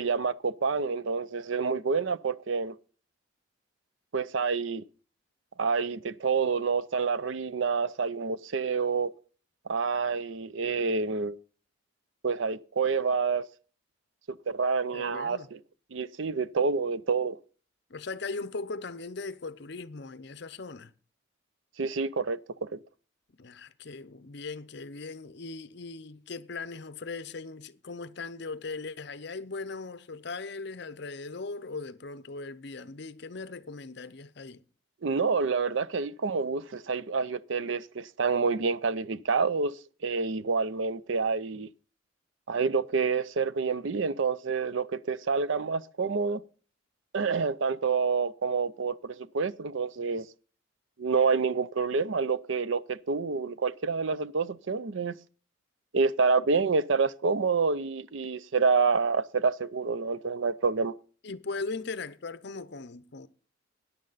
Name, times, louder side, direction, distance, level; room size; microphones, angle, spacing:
voice 1, 0.0-2.8 4.1-4.8 5.6-9.1 9.7-11.4 12.2-13.4 14.3-15.6 15.9-17.4 21.8-22.8 35.0-41.7 42.5-46.4 47.1-50.3 51.0-55.1 55.9-60.9, right 5 dB, 70° right, 0.5 m, -28 dB
voice 2, 14.9-15.5 17.9-20.9 23.4-34.6 61.2-63.3, left 3 dB, 55° left, 0.7 m, -39 dB
14.0 x 10.0 x 4.0 m
head